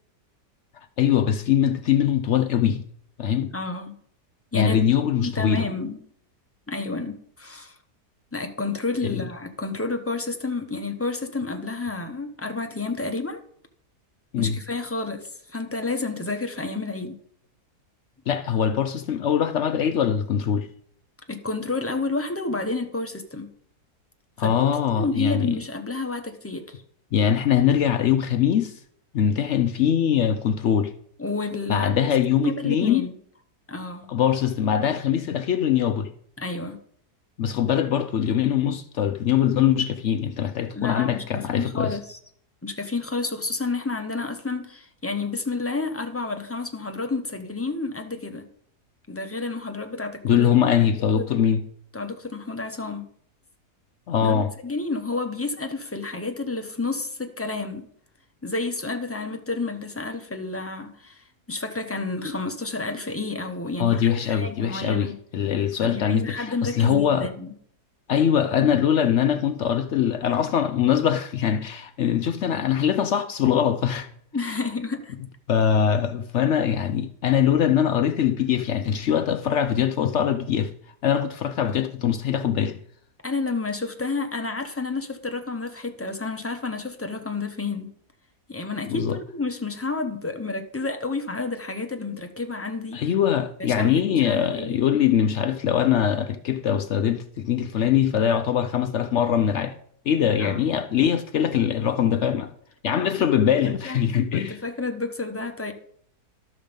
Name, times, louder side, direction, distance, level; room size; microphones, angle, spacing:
voice 1, 1.0-2.8 3.2-3.5 4.5-5.7 9.0-9.2 14.3-14.6 18.3-20.7 24.4-25.6 27.1-28.8 29.1-30.9 31.7-33.1 34.1-36.1 37.4-42.0 50.2-51.7 54.1-54.5 63.8-67.3 68.1-74.1 75.5-80.7 81.0-82.8 88.9-89.2 92.9-99.8 100.1-102.5 102.8-104.6, left 9 dB, 65° left, 0.7 m, -22 dB
voice 2, 3.5-3.9 4.5-4.8 5.2-6.0 6.7-7.7 8.3-13.4 14.4-17.2 21.3-23.5 24.4-24.7 25.0-26.8 31.2-31.9 32.4-33.1 33.7-34.1 36.4-36.8 40.7-42.2 42.6-48.4 49.1-50.5 51.2-51.3 51.9-53.1 54.2-57.9 58.4-65.2 65.8-67.5 74.3-75.1 83.2-87.9 88.5-93.1 93.6-94.8 100.4-100.7 103.2-103.3 103.6-104.0 104.3-105.7, left 3 dB, 15° left, 0.6 m, -30 dB
12.0 x 7.0 x 5.2 m
omnidirectional pair, 1.7 m